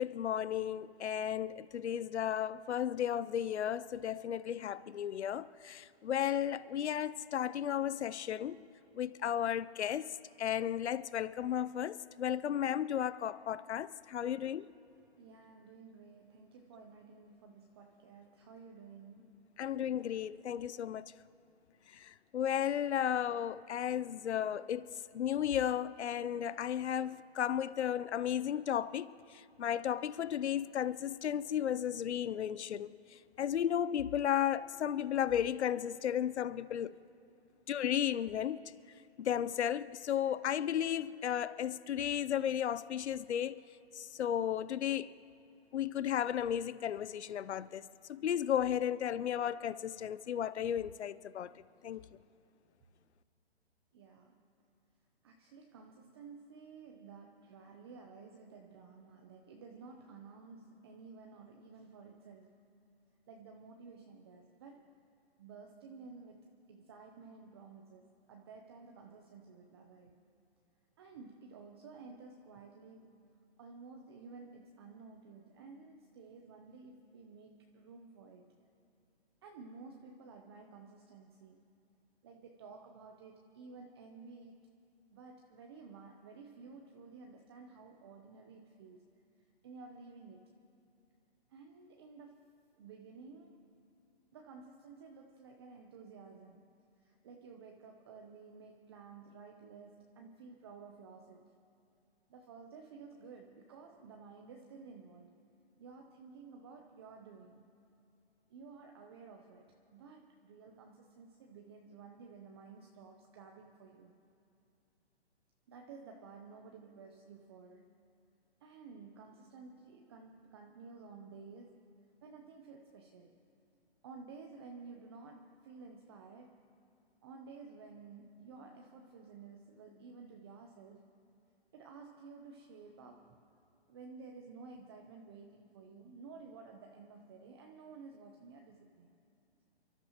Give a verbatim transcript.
Good morning, and today is the first day of the year, so definitely Happy New Year. Well, we are starting our session with our guest, and let's welcome her first. Welcome, ma'am, to our co- podcast. How are you doing? Yeah, I'm doing great. Thank you for inviting me for this podcast. How are you doing? I'm doing great. Thank you so much. Well, uh, as uh, it's New Year and I have come with an amazing topic. My topic for today is consistency versus reinvention. As we know, people are some people are very consistent and some people to reinvent themselves. So I believe uh, as today is a very auspicious day, so today we could have an amazing conversation about this. So please go ahead and tell me about consistency. What are your insights about it? Thank you. Yeah, actually, consistency that rarely arrives with a drama. Like, it does not announce anyone or even for itself, like the motivation does. But bursting in with excitement and promises, at that time, the consistency will arrive. And it also enters quietly, almost even it's unnoticed, and stays only if we make room for it. And most people admire consistency, like they talk about it, even envy it, but very wa- very few truly understand how ordinary it feels when you're leaving it. And in the f- beginning, the consistency looks like an enthusiasm, like you wake up early, make plans, write list, and feel proud of yourself. The first day feels good because the mind is still involved. You're thinking about you're doing, you are aware of it, but real consistency begins only when the mind stops clapping for you. That is the part nobody prepares you for. And consistency con- continues on days when nothing feels special, on days when you do not feel inspired, on days when your effort feels invisible even to yourself. It asks you to shape up when there is no excitement waiting for you, no reward at the end of the day, and no one is watching your discipline.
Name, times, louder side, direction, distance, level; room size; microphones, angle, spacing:
voice 1, 0.0-8.6 9.0-14.7 19.6-21.1 21.9-29.1 29.3-32.9 33.4-37.0 37.7-38.7 39.2-43.6 44.0-45.2 45.7-47.8 48.1-51.5 51.8-52.0, left 10 dB, 85° left, 0.6 m, -34 dB
voice 2, 15.2-19.4 53.9-54.4 55.2-62.6 63.3-64.9 65.4-70.2 71.0-73.2 73.6-78.6 79.4-81.6 82.2-84.7 85.1-89.1 89.6-90.5 91.5-93.6 94.3-96.7 97.0-101.6 102.3-105.4 105.8-107.7 108.5-114.2 115.7-118.0 118.6-121.9 122.2-123.4 124.0-126.7 127.2-131.1 131.7-133.4 133.9-139.1, right 4 dB, 25° right, 0.6 m, -53 dB
29.5 x 13.0 x 2.9 m
hypercardioid pair, 160°, 33 cm